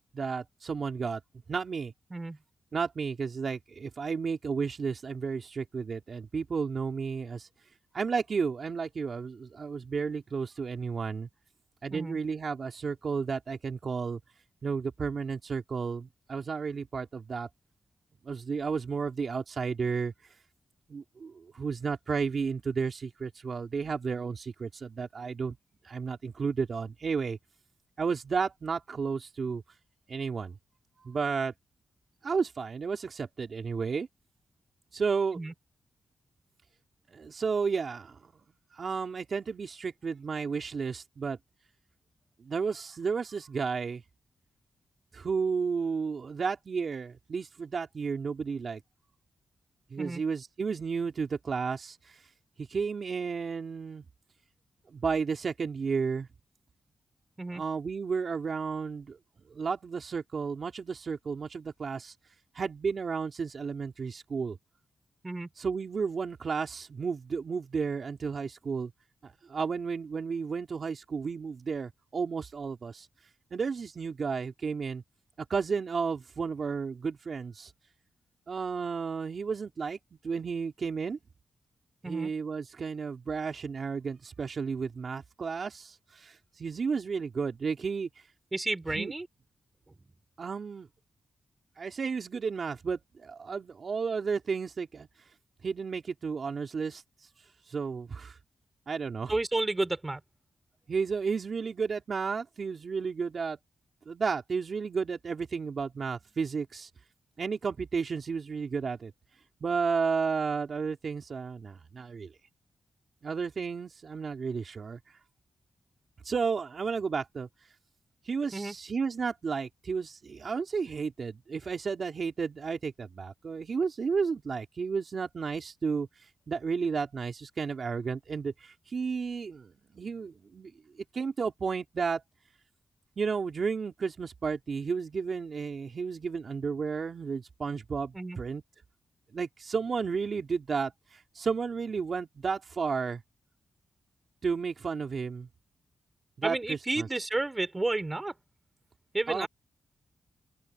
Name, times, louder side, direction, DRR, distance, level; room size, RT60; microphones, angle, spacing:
voice 1, 0.1-1.2 1.5-1.9 2.7-7.5 7.9-11.3 11.8-14.2 14.6-17.5 18.2-20.1 20.9-25.6 25.8-27.4 28.0-29.6 30.1-30.6 31.0-31.5 32.2-34.1 34.9-35.4 37.1-38.3 38.7-41.4 42.4-44.0 45.1-48.8 49.9-52.1 52.7-54.0 54.9-56.3 57.5-59.2 59.5-62.1 62.5-64.6 65.6-68.9 69.2-73.1 73.5-75.0 75.5-77.7 78.5-80.0 80.2-81.2 82.0-88.1 89.0-89.1 90.4-90.9 91.8-95.1 95.6-97.0 97.7-98.4 98.9-99.3 100.9-103.6 104.1-106.9 107.4-109.1 109.6-112.3 113.2-115.0 116.2-117.5 118.3-126.1 126.5-130.7 131.1-132.2 133.2-138.6 139.3-143.2 144.4-145.5 146.4-147.1 149.3-149.5, right 5 dB, 55° right, 3.8 m, -32 dB
voice 2, 88.5-89.3 99.3-100.2 118.5-118.7 138.1-138.4 146.4-148.3 149.1-149.5, right 2 dB, 20° right, 3.7 m, -31 dB
open air
cardioid pair, 90°, 0 cm